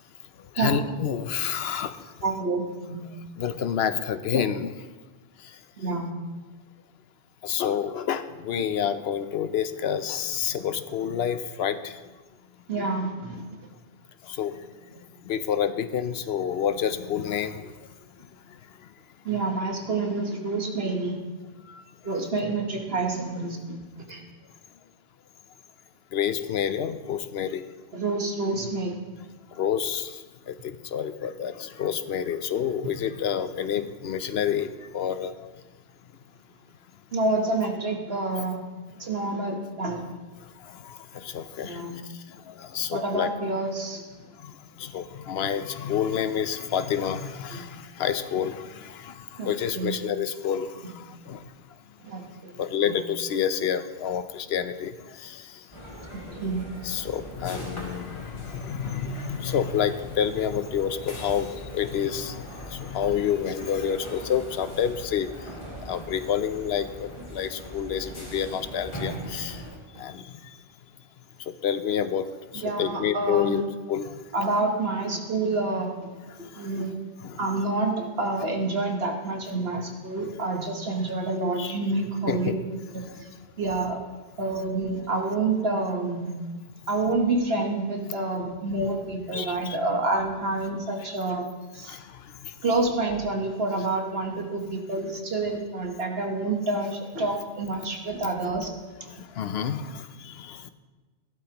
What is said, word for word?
Hello, Hello. welcome back again. Yeah. So, we are going to discuss about school life, right? Yeah. So, before I begin, so what's your school name? Yeah. My school name is Rosemary. Rosemary Metric High Secondary School. Grace Mary or Rosemary? Rose Rosemary. Rose, I think, sorry for that. Rosemary. So, is it uh, any missionary or uh, No, it's a metric. Uh, it's a normal one. it's okay? Yeah. What So, like, about yours? so my school name is Fatima High School, which is Okay. missionary school Okay. but related to C S A or Christianity. Okay. So, um, so like, tell me about your school, how it is, so how you enjoy your school. So sometimes, see, uh, recalling like like school days, it will be a nostalgia. And so, tell me about. So, take Yeah. me to your Um. school. About my school. Uh, mm, I'm not uh, enjoyed that much in my school. I just enjoyed a lot in my college. Yeah, um, I won't um, I won't be friends with uh, more people, right? Uh, I'm having such a close friends only for about one to two people still in contact. I won't uh, talk much with others. Mm-hmm.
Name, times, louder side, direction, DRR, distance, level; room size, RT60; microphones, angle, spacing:
voice 1, 0.6-1.9 3.4-4.7 7.4-11.9 14.3-14.5 15.3-17.6 26.1-27.6 29.6-30.1 30.5-35.3 40.8-41.8 42.5-43.3 44.8-49.1 49.4-50.7 51.3-51.4 52.6-54.9 55.2-55.4 56.8-65.3 65.9-69.6 70.0-70.2 71.5-72.3 72.5-73.6 73.9-74.1 77.2-77.5 81.0-81.1 81.6-81.8 82.3-82.5 89.3-89.8 91.9-92.0 99.4-100.6, left 8 dB, 70° left, 11 dB, 0.9 m, -28 dB
voice 2, 2.2-3.0 5.8-6.1 12.7-13.4 19.2-21.2 22.0-24.2 27.9-28.9 32.8-32.9 37.1-38.6 39.0-40.0 41.6-41.9 42.9-44.0 47.5-47.6 49.4-49.9 52.0-52.5 52.8-53.0 56.1-56.6 58.8-58.9 72.6-73.6 74.3-76.1 76.4-76.9 77.4-82.6 82.9-83.3 83.6-84.0 84.4-86.4 86.9-91.4 91.7-92.0 92.6-98.7, right 2 dB, 65° right, 2 dB, 1.5 m, -28 dB
sound 1, 55.7-69.8, equal, 25° left, 1.9 m, -40 dB
16.0 x 12.0 x 3.0 m, 1.3 s
omnidirectional pair, 1.1 m